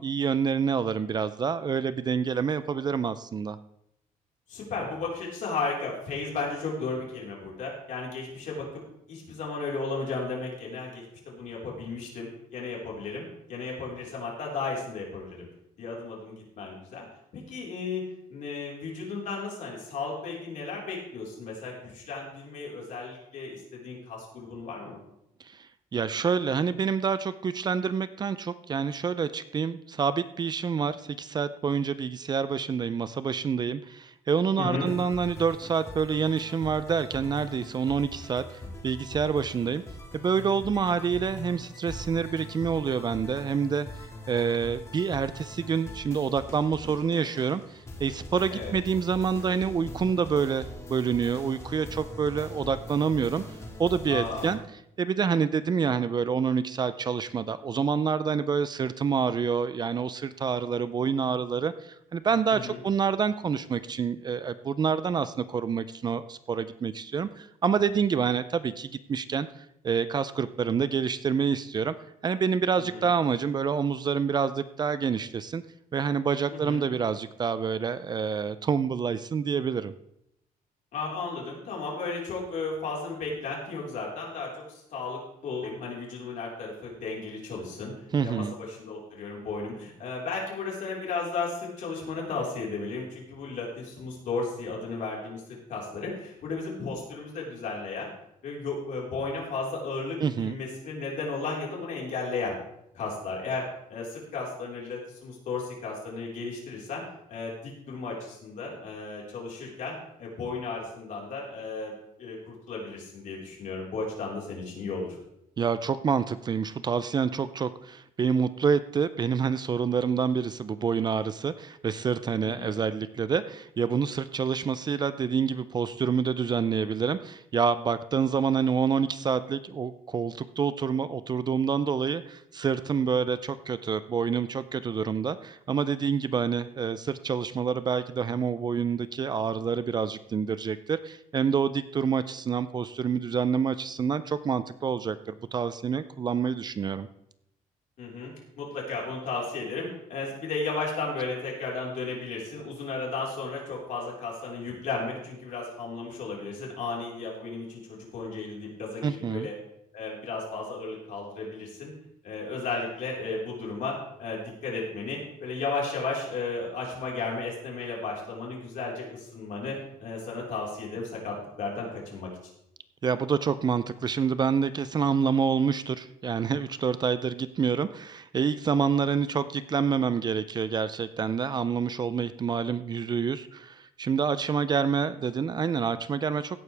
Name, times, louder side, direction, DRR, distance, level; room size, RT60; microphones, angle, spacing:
voice 1, 0.0-3.6 25.4-39.8 40.1-53.4 53.8-54.6 55.0-71.9 72.2-75.6 75.9-79.9 88.1-88.5 100.2-100.5 115.6-147.1 159.0-159.5 173.0-186.6, right 6 dB, 30° right, 14 dB, 0.4 m, -27 dB
voice 2, 4.5-8.8 9.1-15.5 15.8-17.0 17.3-18.0 18.3-25.0 34.6-34.9 48.5-48.7 54.1-54.5 62.5-62.8 72.8-73.1 76.5-76.8 80.9-87.9 88.2-95.4 95.7-98.1 98.4-102.5 102.9-107.0 107.3-109.9 110.2-115.2 122.4-122.7 148.0-148.3 148.6-159.5 159.9-161.9 162.2-172.3, left 4 dB, 65° left, -3 dB, 4.3 m, -34 dB
sound 1, 34.8-54.6, left 1 dB, 20° left, 2.0 m, -42 dB
16.5 x 9.5 x 3.4 m, 0.78 s
cardioid pair, 160°, 14 cm